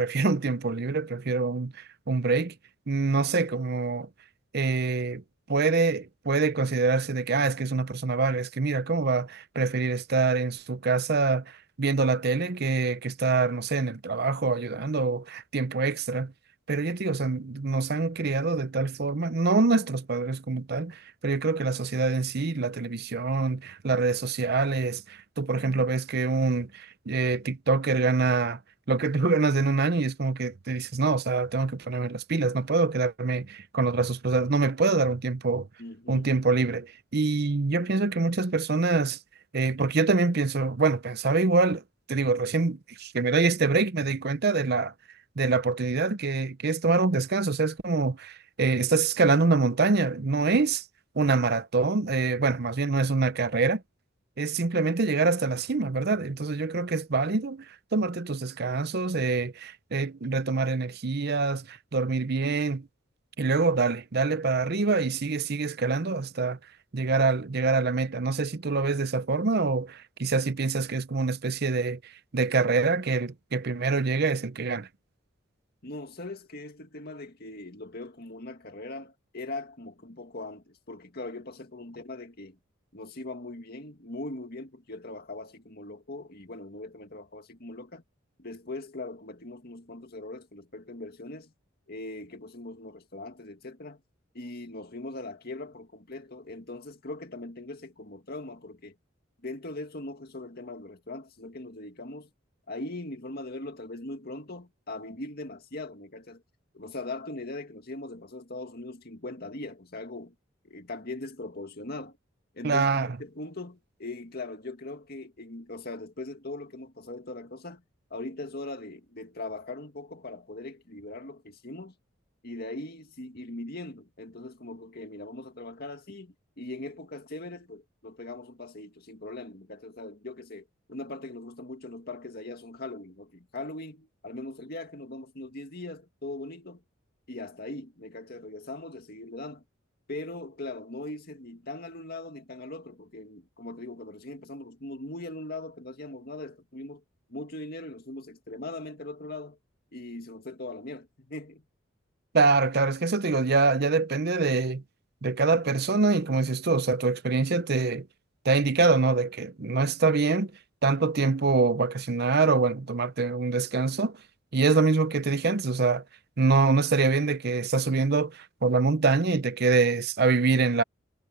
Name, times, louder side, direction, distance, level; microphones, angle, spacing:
voice 1, 0.0-2.5 2.9-4.1 4.5-5.2 5.5-16.3 16.7-28.6 28.9-35.7 36.1-39.2 39.5-41.8 42.1-44.9 45.4-50.8 51.2-53.8 54.4-57.6 57.9-62.9 63.4-66.6 66.9-72.0 72.3-74.9 112.6-113.1 152.3-154.8 155.2-158.1 158.4-160.5 160.8-164.1 164.5-166.0 166.4-170.8, right 4 dB, 55° right, 0.7 m, -25 dB
voice 2, 35.8-36.3 75.8-82.6 82.9-88.0 88.4-91.5 91.9-94.0 94.3-99.0 99.4-102.3 102.7-106.4 106.7-110.3 110.6-112.2 112.6-117.8 118.1-121.9 122.4-136.8 137.3-139.6 140.1-147.0 147.3-149.6 149.9-151.6, left 2 dB, 50° left, 2.1 m, -40 dB
head